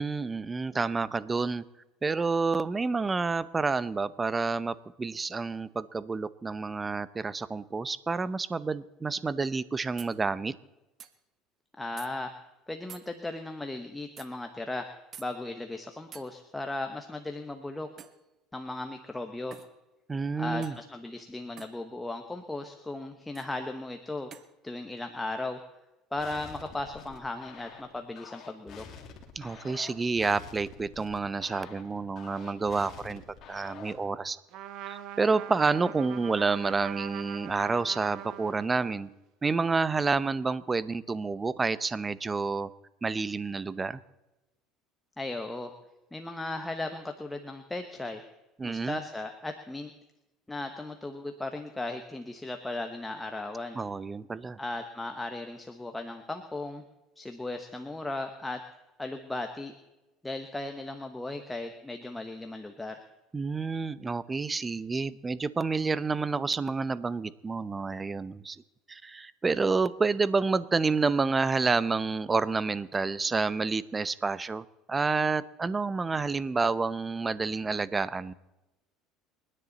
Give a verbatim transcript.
Hmm, mm, tama ka dun. Pero may mga paraan ba para mapabilis ang pagkabulok ng mga tira sa compost para mas mabad mas madali ko siyang magamit? Ah, pwede mong tadtarin ng maliliit ang mga tira bago ilagay sa compost para mas madaling mabulok ng mga mikrobyo at Hmm, mas mabilis ding ma nabubuo ang compost kung hinahalo mo ito tuwing ilang araw para makapasok ang hangin at mapabilis ang pagbulok. okey sige i-a-apply ko itong mga nasabi mo 'no, na magawa ko rin pagka may oras ako. Pero paano kung wala maraming araw sa bakuran namin? May mga halaman bang puwedeng tumubo kahit sa medyo malilim na lugar? Ay oo, may mga halamang katulad ng pechay, Mm. mustasa at mint na tumutubo pa rin kahit hindi sila palagi naaarawan. Oo, yun pala. At maaari ring subukan ng kangkong, sibuyas na mura at alugbati dahil kaya nilang mabuhay kahit medyo malilim ang lugar. Hmm, okey sige. Medyo pamilyar naman ako sa mga nabanggit mo 'no, ayun, oh, sige. Pero puwede bang magtanim ng mga halamang ornamental sa maliit na espasyo? At ano ang mga halimbawang madaling alagaan?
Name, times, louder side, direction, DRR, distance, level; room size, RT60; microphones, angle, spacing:
voice 1, 0.0-1.6 2.0-10.5 20.1-20.8 29.4-33.2 33.5-34.4 34.9-39.1 39.4-42.7 43.0-44.0 48.6-49.0 53.7-54.6 63.3-68.6 68.9-78.3, right 4 dB, 20° right, 17 dB, 0.7 m, -29 dB
sound 1, 10.0-10.1 11.0-11.1 12.0-12.1 12.9-13.1 14.2-14.3 15.1-15.3 16.1-16.3 18.0-18.2 19.5-19.7 20.6-20.8 21.6-21.8 23.3-23.5 24.3-24.5, right 8 dB, 40° right, 1.1 m, -47 dB
voice 2, 11.8-12.3 12.7-14.9 15.2-17.9 18.5-19.6 20.4-24.3 24.6-25.6 26.1-28.9 45.2-45.7 46.1-48.2 48.6-49.9 50.5-53.8 54.6-56.8 57.2-58.6 59.0-59.7 60.2-63.0, left 2 dB, 10° left, 6 dB, 1.1 m, -36 dB
sound 2, 26.2-34.1, left 6 dB, 50° left, 2.4 m, -48 dB
Trumpet, 34.5-39.1, right 11 dB, 65° right, 1.2 m, -42 dB
28.5 x 10.0 x 4.1 m, 1.0 s
supercardioid pair, 105°, 0 cm